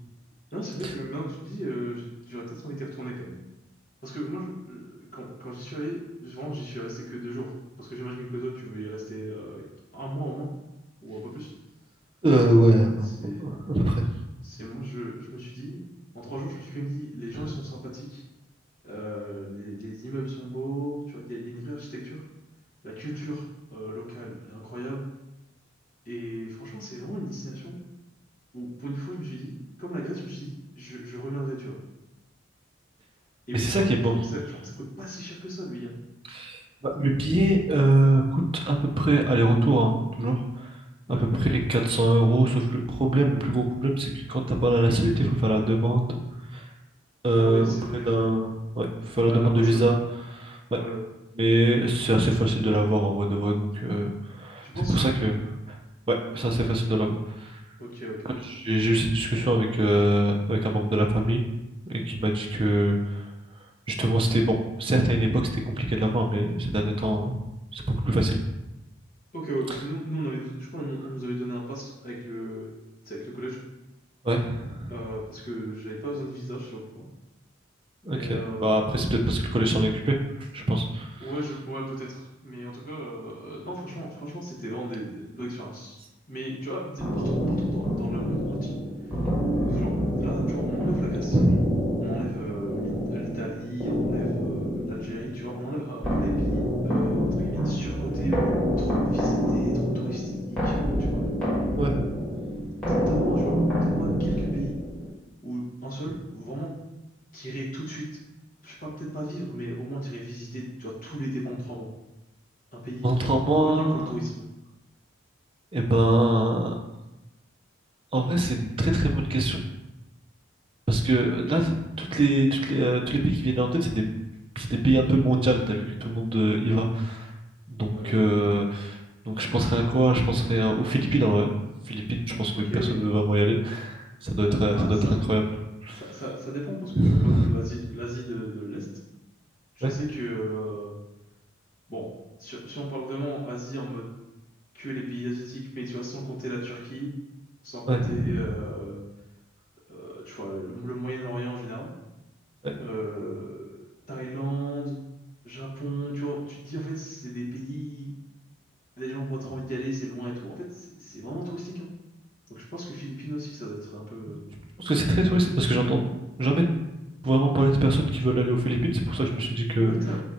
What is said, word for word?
Non, c'est vrai que maintenant que tu le dis, euh, j- j'aurais peut-être envie d'y retourner quand même. Parce que moi, je- euh, quand, quand j'y suis allé, vraiment, j'y suis resté que deux jours. Parce que j'imagine que toi, tu veux y rester euh, un mois au moins, ou un peu plus. Euh, ouais, C'est. à peu près. C'est moi, je, je me suis dit, en trois jours, je me suis quand même dit, les gens, ils sont sympathiques, euh, les, les immeubles sont beaux, tu vois, il y, a il y a une vraie architecture, la culture euh, locale est incroyable. Et franchement, c'est vraiment une destination où, pour une fois, je me suis dit, comme la Grèce, je me suis dit, je, je reviendrai, tu vois. Et Mais c'est ça qui est pourtant, beau. ça, genre, ça coûte pas si cher que ça, lui, hein. Bah, le billet euh, coûte à peu près, aller-retour, hein, toujours, à peu près les quatre cents euros. Sauf que le problème, le plus gros problème, c'est que quand t'as pas la nationalité, il faut faire la demande Ah oui, euh, c'est auprès vrai. d'un. Ouais, faut faire la Ouais, demande de l'ambassade. visa. Ouais. Ouais. Mais c'est assez facile de l'avoir en vrai de vrai, donc euh, Tu c'est pour penses? ça que. Ouais, c'est assez facile de l'avoir. Ok, ok. J'ai j'ai eu cette discussion avec, euh, avec un membre de la famille et qui m'a dit que justement c'était bon. Certes, à une époque c'était compliqué de l'avoir, mais ces derniers temps c'est beaucoup plus facile. Ok, ouais, parce que nous, nous, on avait, je crois, on, on nous avait donné un pass avec le, tu sais, avec le collège. Ouais, Euh, parce que j'avais pas besoin de visa, je sais pas pourquoi. Et ok. Bah après, c'est euh, peut-être parce que le collège s'en est occupé, je pense. ouais, je, ouais, peut-être. Mais en tout cas, euh, non, franchement, franchement, c'était vraiment des, des bonnes expériences. Mais tu vois, tu sais, pas trop, pas trop dans, dans le ressenti. Genre, là, tu vois, on enlève la Grèce, on enlève euh, l'It- l'Italie, on enlève euh, l'Algérie, tu vois, on enlève un, un peu les pays, euh, entre guillemets, surcotés, ou trop visités, trop touristiques, euh, tu vois. Ouais. T'as t'as au moins, tu vois, t'as au moins quelques pays, ou un seul, où vraiment t'irais tout de suite, je sais pas, peut-être pas vivre, mais au moins t'irais visiter, tu vois, tout l'été pendant trois mois. Un pays Entre qui, rien que pour le moi, tourisme. eh ben, en vrai c'est une très très bonne question. Parce que là, toutes les, toutes les, euh, tous les pays qui viennent en tête, c'est des, c'est des pays un peu mondiaux, t'as vu que tout le monde euh, y va. Donc, Ouais. euh, donc je penserais à quoi? Je penserais à- aux Philippines en vrai. Philippines, je pense que Ok, personne ne veut vraiment y aller. Ça doit être, euh, ça bah doit être ça, incroyable. ça, ça, ça dépend parce que tu vois, par exemple, l'Asie, l'Asie de, de l'Est, je Ouais. sais que, euh, bon, si, si on parle vraiment Asie en mode que les pays asiatiques, mais tu vois, sans compter la Turquie, sans Ouais. compter, euh, euh, tu vois, le, le Moyen-Orient en général, Ouais. euh, Thaïlande, Japon, tu vois, tu te dis en fait, c'est des pays, les gens ont pas trop envie d'y aller, c'est loin et tout. En fait, c'est c'est vraiment touristique, hein. Donc je pense que Philippines aussi, ça doit être un peu. Je pense que c'est très touristique parce que j'entends jamais vraiment parler de personnes qui veulent aller aux Philippines. C'est pour ça que je me suis dit que Ouais,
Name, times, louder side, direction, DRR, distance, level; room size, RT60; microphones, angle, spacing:
voice 1, 0.5-3.4 4.0-9.6 9.9-10.5 11.0-11.5 13.0-13.5 14.4-15.8 16.1-18.2 18.8-22.2 22.8-25.1 26.0-27.8 28.5-31.8 33.5-33.9 34.2-36.0 41.1-41.2 47.4-48.3 49.3-49.9 50.7-51.0 54.6-55.0 57.8-58.3 69.3-72.7 73.0-73.6 74.9-77.0 78.0-79.1 81.2-86.0 86.3-88.7 89.0-89.3 89.6-91.4 92.0-101.2 102.6-104.8 105.4-106.7 107.3-108.0 108.6-111.9 112.7-113.1 113.4-114.4 127.9-128.2 132.5-133.0 134.7-135.1 135.9-138.9 139.8-140.9 141.9-142.1 142.4-144.1 144.7-147.1 147.6-149.0 149.9-151.9 152.7-155.0 155.4-158.1 159.0-161.9 162.5-164.4 169.8-170.2, right 1 dB, 40° left, -4 dB, 1.2 m, -35 dB
voice 2, 12.2-13.1 13.4-14.1 33.5-34.1 36.3-40.7 41.1-46.2 46.5-46.7 47.2-47.7 48.0-49.9 50.3-50.8 51.4-55.8 56.1-57.6 58.4-61.4 61.9-63.3 63.9-67.4 67.7-68.4 74.2-74.9 78.1-81.3 91.3-91.6 101.8-101.9 113.0-114.1 115.7-116.7 118.1-119.7 120.9-124.0 124.6-127.3 127.7-131.5 131.8-135.4 135.8-136.0 137.0-137.5 139.8-140.0 147.9-148.5 152.6-152.7 164.3-164.4 164.8-166.6 167.2-170.0, right 1 dB, 25° right, 3 dB, 0.4 m, -23 dB
sound 1, 87.0-105.1, equal, 5° left, 1.4 m, -27 dB
4.1 x 2.6 x 4.7 m, 0.98 s
head